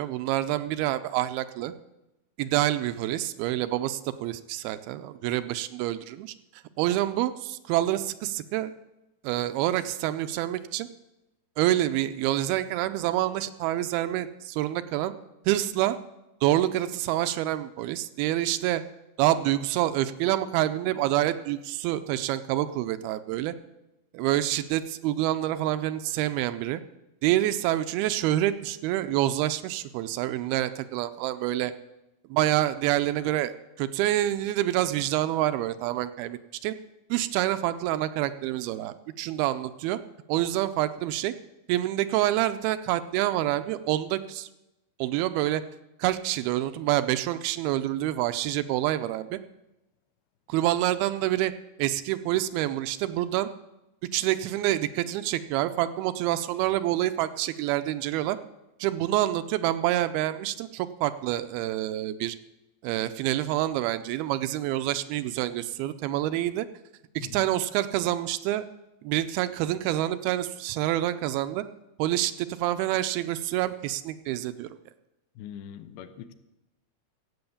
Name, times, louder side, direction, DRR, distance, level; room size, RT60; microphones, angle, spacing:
voice 1, 0.0-1.7 2.4-8.7 9.2-10.9 11.6-15.1 15.5-16.0 16.4-18.8 19.2-23.5 24.1-26.8 27.2-31.7 32.3-36.8 37.1-40.0 40.3-41.3 41.7-44.5 45.0-45.6 46.0-49.4 50.5-51.5 51.8-53.5 54.1-58.4 58.8-62.4 62.8-66.7 67.2-68.7 69.0-71.6 72.0-74.7, right 14 dB, 80° right, 12 dB, 2.4 m, -27 dB
voice 2, 75.4-76.3, left 9 dB, 90° left, 10 dB, 2.8 m, -42 dB
16.0 x 7.8 x 7.0 m, 0.96 s
omnidirectional pair, 4.5 m